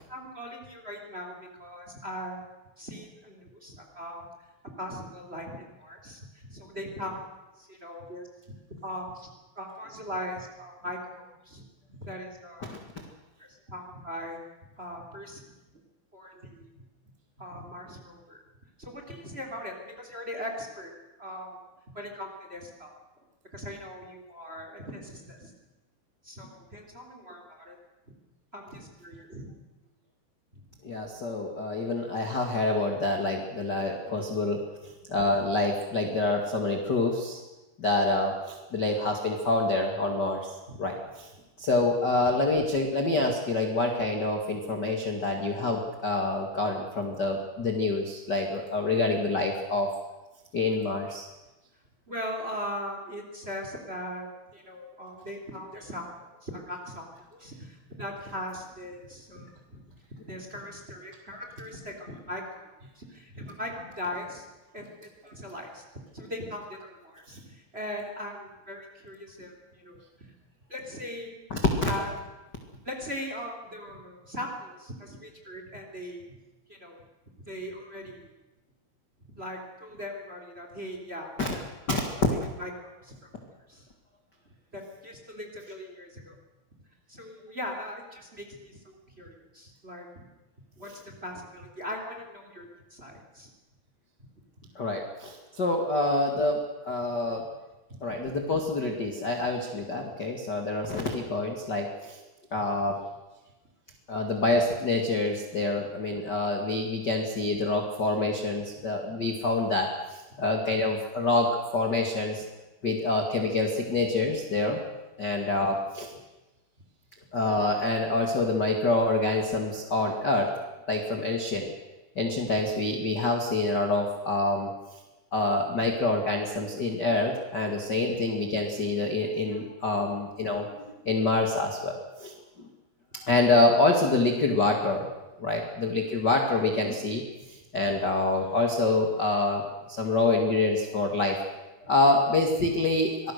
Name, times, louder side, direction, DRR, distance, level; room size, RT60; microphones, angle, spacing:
voice 1, 0.1-2.4 2.8-4.5 4.8-7.2 7.6-8.3 8.8-12.7 13.4-14.4 14.8-15.4 16.1-16.7 17.4-18.4 18.8-20.9 21.2-21.6 21.9-22.9 23.5-25.5 26.2-27.8 28.5-29.5 40.7-40.8 47.1-47.2 52.1-57.0 57.3-59.8 60.2-62.5 62.9-64.5 64.7-65.8 66.1-70.3 70.7-71.4 71.8-72.1 72.8-76.4 76.7-77.0 77.5-78.3 79.3-81.6 82.2-83.1 83.7-83.9 84.7-86.4 87.1-90.2 90.8-93.5 97.9-98.0 108.7-108.9 115.5-115.6, left 1 dB, 15° right, 3 dB, 2.6 m, -40 dB
voice 2, 30.8-37.4 37.8-40.4 40.8-41.3 41.6-49.9 50.5-51.3 71.5-71.9 81.4-81.5 81.9-82.0 82.4-82.5 94.8-97.4 98.0-102.2 102.5-103.0 104.1-111.5 111.7-112.4 112.8-114.8 115.2-116.1 117.3-120.5 120.9-121.7 122.2-124.7 125.3-132.3 133.2-135.1 135.4-137.2 137.7-141.4 141.9-143.3, left 2 dB, 35° left, 3 dB, 1.8 m, -26 dB
25.0 x 19.5 x 6.8 m, 1.1 s
omnidirectional pair, 4.8 m